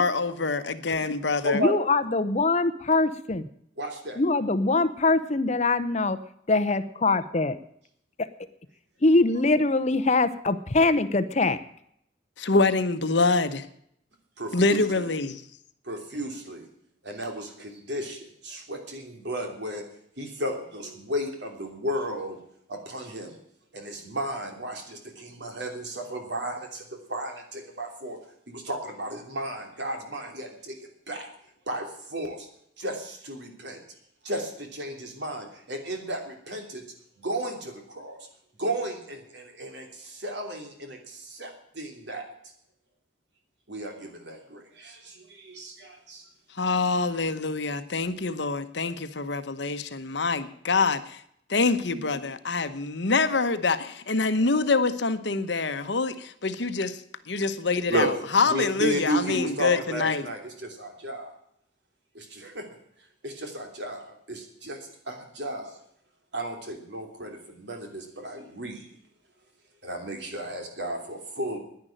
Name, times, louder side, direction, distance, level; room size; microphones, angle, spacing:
voice 1, 0.0-1.6 12.4-13.7 14.5-15.4 46.5-51.2 51.5-60.3, left 3 dB, 65° left, 1.0 m, -25 dB
voice 2, 1.5-3.5 4.2-6.2 6.5-7.6 9.0-11.6, left 3 dB, 35° left, 0.7 m, -23 dB
voice 3, 3.8-4.2 9.4-9.5 14.4-15.1 15.8-16.7 17.0-19.8 20.2-22.4 22.7-23.4 23.7-28.2 28.5-30.8 31.1-31.3 31.7-32.5 32.8-33.8 34.2-36.8 37.2-38.2 38.6-42.3 43.7-46.3 51.9-52.0 57.9-58.2 58.4-61.3 62.1-62.7 63.2-65.8 66.3-68.9 69.8-71.6, right 1 dB, 65° right, 3.1 m, -34 dB
10.5 x 10.5 x 9.0 m
head